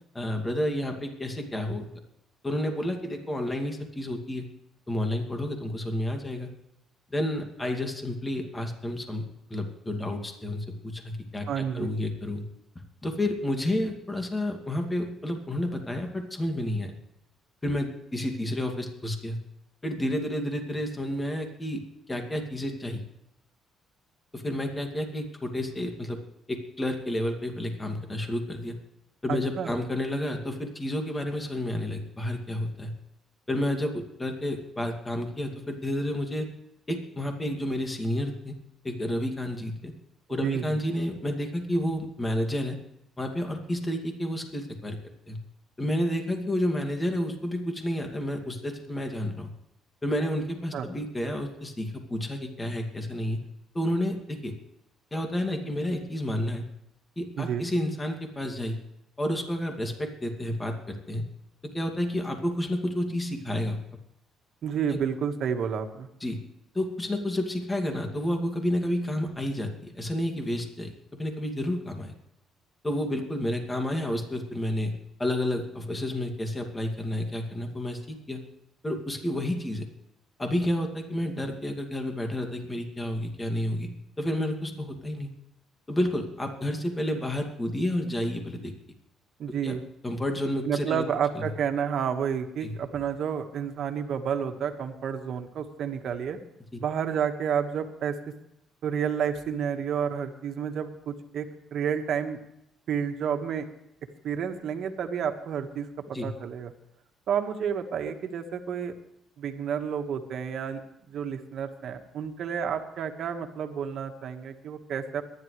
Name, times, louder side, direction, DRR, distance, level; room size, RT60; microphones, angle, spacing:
voice 1, 0.1-1.9 2.4-4.5 4.9-6.5 7.1-12.4 13.0-16.9 17.6-19.4 19.8-21.8 22.1-23.0 24.3-26.2 26.5-28.8 29.2-32.9 33.5-36.5 36.9-38.5 38.8-39.9 40.3-42.8 43.2-45.0 45.3-45.4 45.8-49.5 50.0-53.4 53.7-54.5 55.1-56.7 57.2-58.8 59.2-61.2 61.7-63.8 64.9-65.0 66.2-66.4 66.7-72.1 72.8-78.4 78.8-79.9 80.4-85.3 85.9-88.7 89.6-89.8 90.0-91.0 91.3-91.4 92.6-92.7 106.1-106.3, left 1 dB, 20° left, 4 dB, 2.5 m, -30 dB
voice 2, 11.5-11.9 29.3-29.7 40.3-40.8 50.7-50.9 57.4-57.7 64.6-66.1 89.4-89.8 90.6-96.4 96.8-98.2 98.8-101.5 101.7-102.4 102.9-103.7 104.2-105.9 106.2-106.7 107.3-108.9 109.4-110.8 111.1-115.2, right 7 dB, 65° right, 5 dB, 1.6 m, -30 dB
22.5 x 11.0 x 3.3 m, 0.80 s
supercardioid pair, 75°, 0 cm